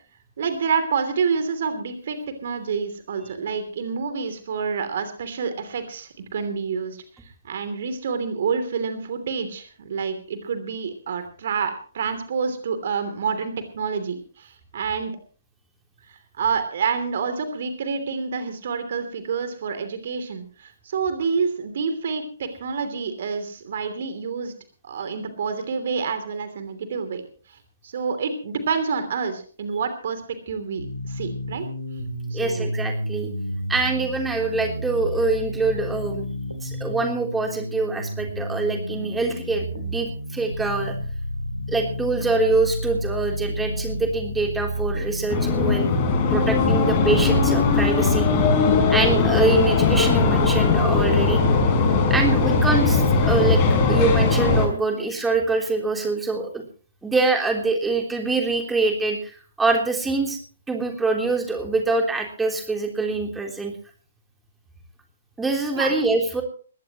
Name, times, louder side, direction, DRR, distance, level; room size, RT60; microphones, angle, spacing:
voice 1, 0.4-7.0 7.4-15.1 16.1-24.5 24.8-27.2 27.5-31.6 32.3-32.7 65.8-66.0, right 5 dB, 50° right, 9 dB, 3.0 m, -28 dB
sound 1, 30.8-47.7, equal, 90° right, 2.9 m, -31 dB
voice 2, 32.3-33.3 33.7-36.2 36.6-40.9 41.7-45.9 46.3-48.3 48.9-51.4 52.1-53.6 53.9-56.6 57.0-60.4 60.7-63.7 65.4-66.4, right 3 dB, 5° right, 2 dB, 3.4 m, -24 dB
sound 2, 45.3-54.7, left 4 dB, 30° left, 5.0 m, -19 dB
21.0 x 17.0 x 3.0 m, 0.41 s
figure-of-eight pair, 125°, 0 cm